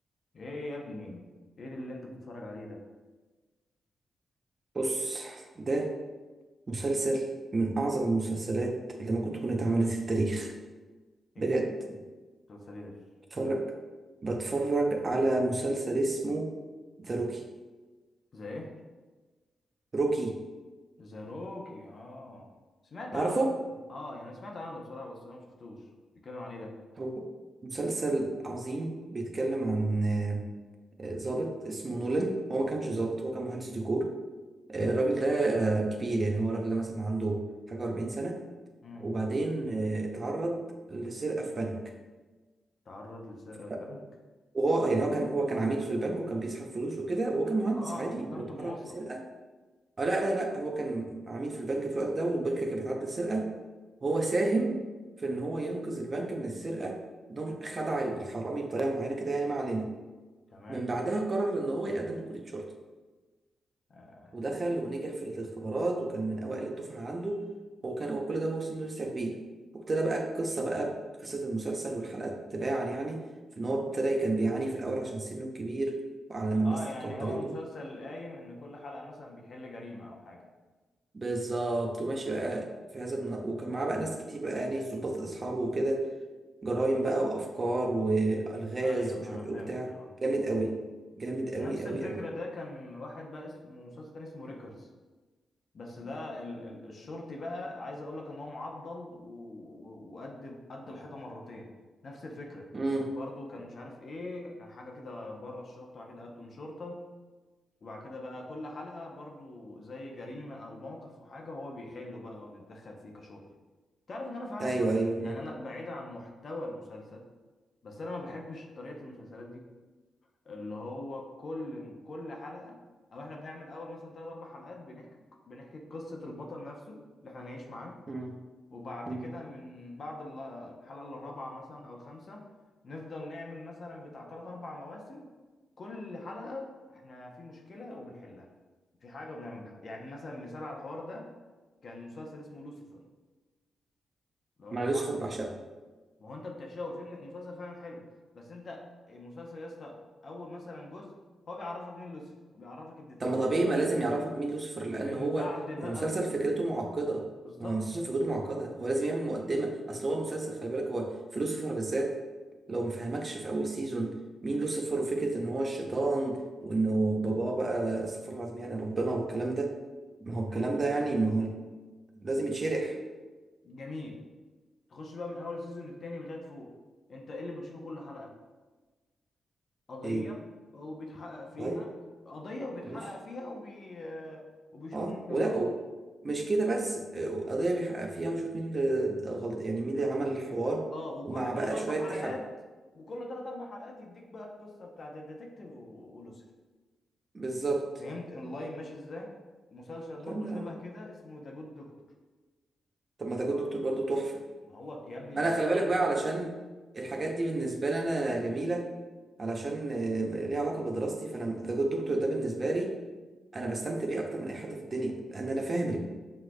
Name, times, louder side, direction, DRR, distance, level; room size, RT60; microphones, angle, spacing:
voice 1, 0.3-1.3 1.6-2.8 11.3-11.5 12.5-13.0 18.3-18.7 21.0-22.5 22.8-23.4 23.9-25.9 26.1-26.7 38.8-39.1 42.9-44.0 47.7-49.0 60.5-60.9 63.9-64.4 76.6-80.4 88.8-90.1 91.6-94.9 95.7-101.7 102.0-102.7 103.1-107.1 107.8-113.5 114.1-114.9 115.2-117.2 117.8-119.6 120.4-122.8 123.1-125.1 125.5-128.0 128.7-132.5 132.8-135.3 135.8-138.5 139.0-141.3 141.8-143.0 144.6-145.1 146.2-148.0 148.3-150.0 150.2-151.2 151.5-153.3 155.0-156.3 157.4-157.8 170.5-171.2 173.6-174.2 174.9-176.7 177.1-178.3 179.9-184.4 184.7-185.6 190.9-192.4 192.9-196.4 198.0-199.3 199.7-202.1 203.4-203.7 204.6-206.1, left 2 dB, 55° left, 0 dB, 0.7 m, -42 dB
voice 2, 4.7-5.9 6.7-10.5 11.4-11.7 13.3-13.7 14.2-16.5 17.0-17.4 19.9-20.4 23.1-23.5 27.0-27.2 27.6-30.4 31.0-34.1 34.7-37.4 37.7-38.4 39.0-40.6 40.9-41.8 43.7-43.8 44.5-49.2 50.0-53.5 54.0-54.8 55.2-57.0 57.3-59.9 60.7-62.7 64.3-67.4 67.8-69.4 69.7-73.2 73.6-76.0 76.3-77.6 81.1-82.7 82.9-86.1 86.6-89.9 90.2-90.7 91.1-92.2 102.7-103.1 114.6-115.4 128.1-128.3 129.1-129.3 144.7-145.5 153.2-155.5 155.8-157.3 157.6-162.1 162.7-164.2 164.4-169.8 170.2-171.6 172.2-173.0 180.0-180.3 181.6-181.8 182.8-183.0 184.9-185.8 186.2-190.9 191.2-192.3 197.3-197.9 200.3-200.8 203.2-204.3 205.4-206.5 206.9-208.8 209.4-213.0 213.5-216.0, right 2 dB, 40° right, 3 dB, 0.6 m, -30 dB
6.0 x 3.2 x 2.3 m, 1.3 s
cardioid pair, 75°, 0 cm